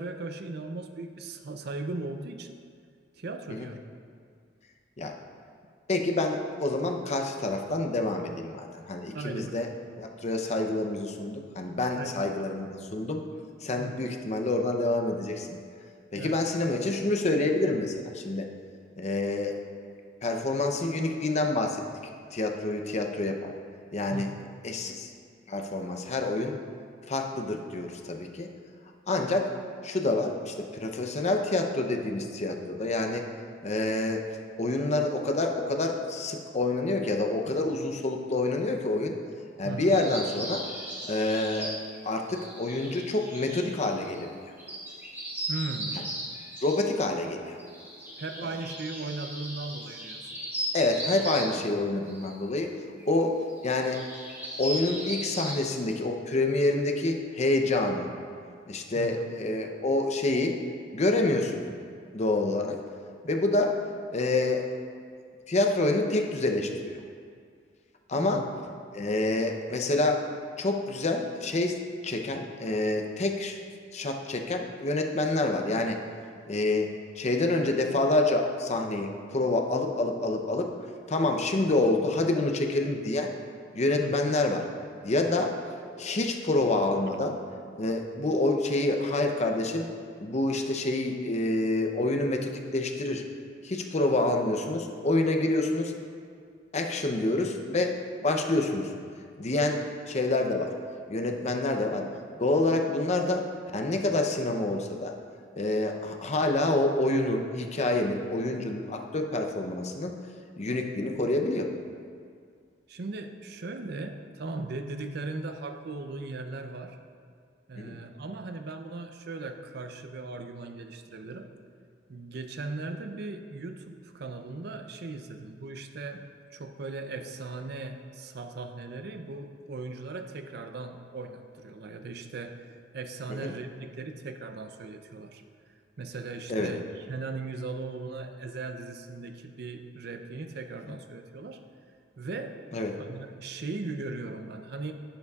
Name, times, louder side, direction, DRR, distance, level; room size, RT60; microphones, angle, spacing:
voice 1, 0.0-2.6 3.2-3.8 9.1-9.6 12.0-12.1 13.8-14.0 16.1-16.4 24.1-24.3 39.6-40.0 45.5-46.0 48.2-50.3 58.9-59.2 68.1-68.4 84.0-84.4 112.9-117.0 117.7-121.5 122.1-126.2 126.5-132.6 132.9-135.4 136.0-141.6 142.2-142.5 142.9-144.9, right 3 dB, 60° right, 7 dB, 0.5 m, -38 dB
voice 2, 5.9-9.7 10.0-13.2 13.6-15.6 16.1-18.5 19.0-19.6 20.2-21.8 22.3-23.5 23.9-24.3 24.6-25.1 25.5-26.6 27.1-28.5 29.1-29.5 29.8-33.3 33.6-34.2 34.6-39.2 39.6-40.6 41.1-41.8 42.0-44.3 45.9-46.0 46.6-47.6 50.7-52.7 53.1-53.4 53.6-54.0 54.6-58.1 58.7-60.6 60.9-61.6 62.1-62.8 63.2-63.8 64.1-64.7 65.5-67.0 68.1-68.4 68.9-70.3 70.6-73.6 73.9-76.0 76.5-80.7 81.1-83.3 83.7-84.7 85.0-85.5 86.0-87.4 87.7-89.9 90.2-93.2 93.6-95.9 96.7-98.9 99.4-100.7 101.1-102.1 102.4-103.4 103.7-105.2 105.6-110.1 110.6-111.7 117.8-118.0 133.3-133.5 136.5-136.7 140.9-141.0 142.7-142.9, left 2 dB, 35° left, 4 dB, 0.6 m, -27 dB
sound 1, 39.9-42.0 42.2-43.7 44.0-44.3 44.6-46.9 47.6-51.5 52.1-52.5 53.0-53.1 53.5-55.7, right 1 dB, 15° right, 2.1 m, -37 dB
11.5 x 8.1 x 2.4 m, 2.1 s
head